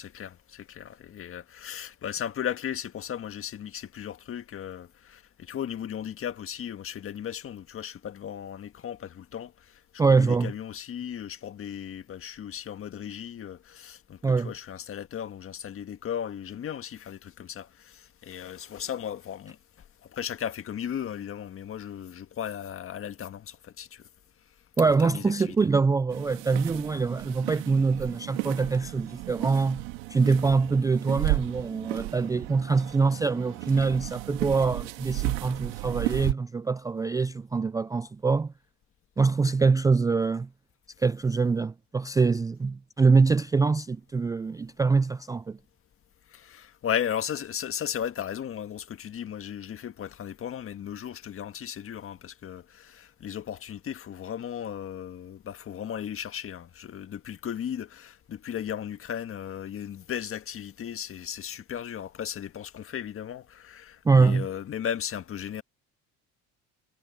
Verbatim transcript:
C'est clair, c'est clair. Et euh, bah, c'est un peu la clé, c'est pour ça, moi j'essaie de mixer plusieurs trucs. Euh, et tu vois, au niveau du handicap aussi, moi je fais de l'animation, donc tu vois, je suis pas devant un écran, pas tout le temps. Je Ouais, conduis je des vois. camions aussi, euh, je porte des. Bah, je suis aussi en mode régie, euh, donc euh, tu Ouais. vois, je suis installateur, donc j'installe des décors et j'aime bien aussi faire des trucs comme ça. Et euh, c'est pour ça, moi, enfin, bon, après chacun fait comme il veut, hein, évidemment, mais moi je, je crois à, la- à l'alternance en fait, si tu veux, Ouais, moi je alterner les trouve que c'est cool activités. d'avoir. euh, Ouais, ta vie au moins, elle, va- elle va pas être monotone. À chaque fois, tu as quelque chose de différent. Tu dépends un peu de toi-même. Bon, tu as des contraintes financières, mais au final, c'est un peu toi qui décides quand tu veux travailler, quand tu veux pas travailler, si tu veux prendre des vacances ou pas. Moi, je trouve que c'est quelque chose, euh, c'est quelque chose que j'aime bien. Genre, c'est, c'est- le métier de freelance, il te, il te permet de faire ça en fait. Ouais, alors ça, c'est- ça, ça, c'est vrai, t'as raison hein, dans ce que tu dis. Moi, j'ai- je l'ai fait pour être indépendant, mais de nos jours, je te garantis, c'est dur, hein, parce que les opportunités, faut vraiment, euh, bah, faut vraiment aller les chercher. Hein. Je- depuis le Covid, depuis la guerre en Ukraine, euh, il y a une baisse d'activité, c'est c'est super dur. Après, ça dépend ce qu'on fait, évidemment, mais, Ouais. euh, mais même, c'est un peu général.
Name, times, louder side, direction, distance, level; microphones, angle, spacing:
voice 1, 0.0-19.6 20.0-24.1 25.0-25.7 46.3-65.6, left 9 dB, 45° left, 1.7 m, -36 dB
voice 2, 10.0-10.5 14.2-14.5 24.8-29.8 30.1-38.5 39.2-40.5 41.0-45.6 64.1-64.5, right 4 dB, 10° right, 0.3 m, -24 dB
sound 1, 26.1-36.3, right 23 dB, 90° right, 2.3 m, -34 dB
supercardioid pair, 100°, 32 cm